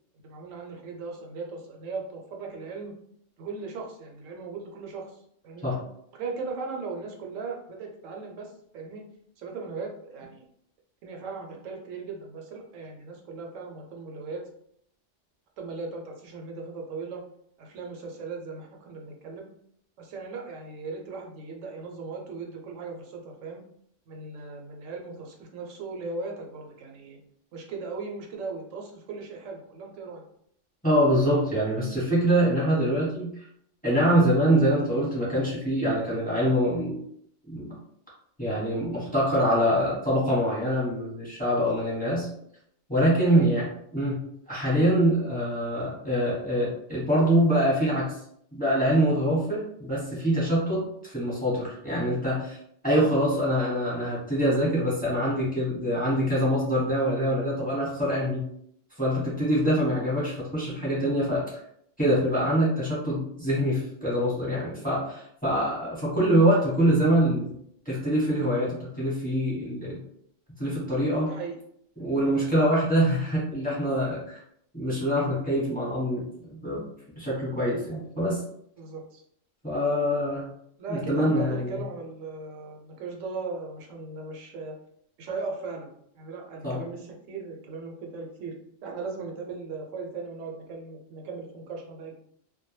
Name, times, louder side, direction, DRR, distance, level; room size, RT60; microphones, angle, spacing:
voice 1, 0.2-2.9 3.4-5.7 6.1-9.0 9.4-10.4 11.0-14.4 15.6-17.2 17.6-19.5 20.0-23.6 24.1-27.2 27.5-30.2 43.2-43.5 52.9-53.1 71.2-71.5 72.4-72.5 78.8-79.2 80.8-84.7 85.2-85.9 86.2-88.5 88.8-92.2, right 4 dB, 80° right, 1 dB, 0.9 m, -38 dB
voice 2, 30.8-33.4 33.8-36.9 37.5-37.7 38.4-42.3 42.9-43.7 43.9-48.2 48.5-52.6 52.8-58.4 59.0-61.4 62.0-67.6 67.8-70.0 70.6-71.3 72.0-74.4 74.7-76.8 77.2-78.4 79.6-80.5 80.9-81.8 86.6-86.8, equal, 10° left, -7 dB, 0.9 m, -24 dB
2.2 x 2.1 x 3.0 m, 0.70 s
omnidirectional pair, 1.3 m